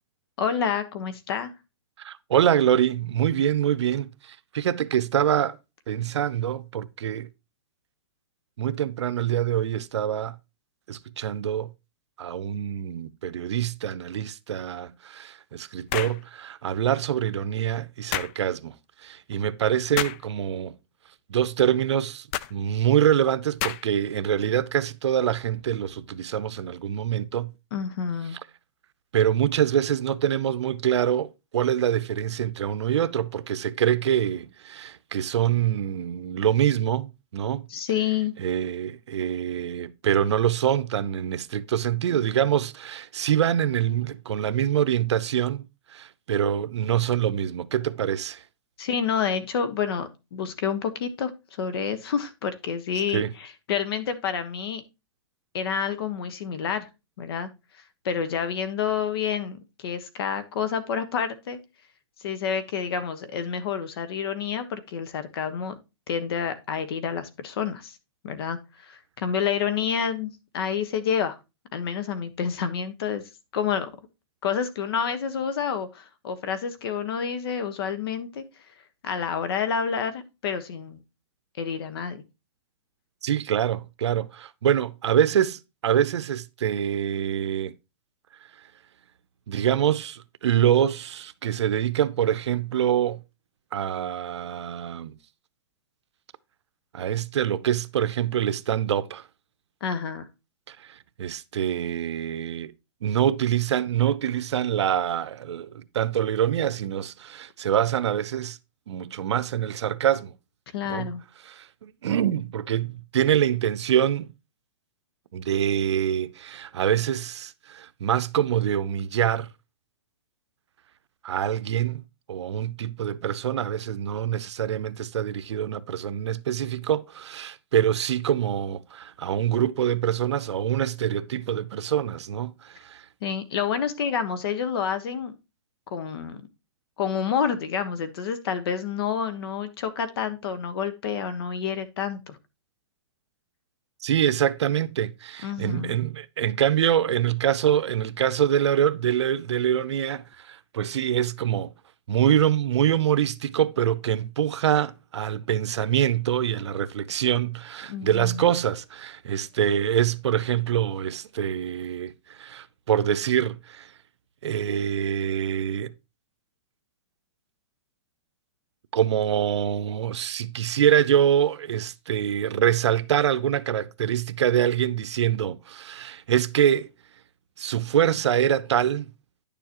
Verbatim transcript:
Hola, ¿cómo está? Hola, Glory. Muy bien, muy bien. Fíjate que estaba pensando, porque muy temprano el día de hoy estaba escuchando a un periodista, analista, escritor, hablar sobre ironía y sarcasmo. Y me parece como dos términos muy relevantes porque en realidad casi toda la gente los utilizamos en algún momento, Ujú, pero muchas veces no tenemos muy claro cuál es la diferencia entre uno y otro, porque se cree que, que son lo mismo, ¿no? sí, Eh, eh, pero no lo son tan en estricto sentido. Digamos, sí van en el, con la misma orientación, pero no son lo mismo. ¿Qué te parece? sí, no, de hecho, bueno, busqué un poquito sobre eso, porque sí, Sí, realmente para mí era algo muy similar, ¿verdad? Pero ya viendo bien qué es cada cosa por aparte, sí se ve que, digamos, es mejor usar ironía porque el sarcasmo tiende a, a herir a las personas, ¿verdad? En cambio, la ironía ahí se lleva, al menos a mi pensamiento, es como cosas que uno a veces usa o, o frases que uno dice usualmente a la hora del hablar, pero sin herir a nadie. sí, claro, claro. Bueno, a veces, a veces, este, digamos, los que se dedican, por ejemplo, a, a este, lo que es, por ejemplo, el stand-up. Ajá, este, no utilizan, no utilizan la, tanto la ironía, sino s- se basan a veces mucho más en el sarcasmo, ¿no? claro. Porque tiene la intención de, a veces, más como de humillar a alguien o a un tipo de persona, a veces no necesariamente está dirigido a una persona en específico, pero sí como a un grupo de personas o a un estereotipo de personas, ¿no? Sí, lo bueno es que, digamos, ellos lo hacen con, con humor, digamos, entonces tal vez no, no choca tanto, no golpea o no hiere tanto. Sí, exactamente. En, Ujú, en- en cambio, en el caso, en el caso de la, iro- de la- de la ironía, pues sí, es como muy, hum- muy humorístico, pero que empuja al pensamiento y a la reflexión de las ujú, cosas. Este, es, por ejemplo, este, por decir, eh, como si quisiera yo, este, resaltar alguna característica de alguien diciendo, es que su fuerza era tal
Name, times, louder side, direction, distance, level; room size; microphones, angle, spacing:
voice 1, 0.4-1.5 27.7-28.4 37.7-38.3 48.8-54.8 55.5-56.9 57.2-57.5 58.0-61.6 62.2-65.7 66.1-68.0 68.2-71.4 71.7-73.2 73.5-73.9 74.4-78.4 79.0-81.0 81.6-82.2 99.8-100.3 110.7-111.2 133.2-135.3 135.9-136.4 137.0-142.4 145.4-145.9 157.9-158.5, left 7 dB, 60° left, 1.3 m, -28 dB
voice 2, 2.0-5.6 5.9-7.3 8.6-10.4 10.9-11.7 12.2-18.7 19.0-20.7 21.3-27.5 29.1-37.7 38.4-45.6 45.9-48.4 53.1-53.3 83.2-87.7 89.5-93.2 93.7-95.1 96.9-99.2 100.7-102.7 103.0-108.6 108.9-110.3 110.9-111.1 111.5-114.3 115.3-119.5 121.2-122.0 122.3-133.0 144.0-151.7 152.1-163.9 164.4-165.9 168.9-176.9 177.6-179.1, right 10 dB, 80° right, 0.7 m, -25 dB
sound 1, 15.9-16.2 18.1-18.4 20.0-20.2 22.3-22.5 23.6-24.0, left 13 dB, 30° left, 0.3 m, -29 dB
10.0 x 7.0 x 3.0 m
hypercardioid pair, 155°, 14 cm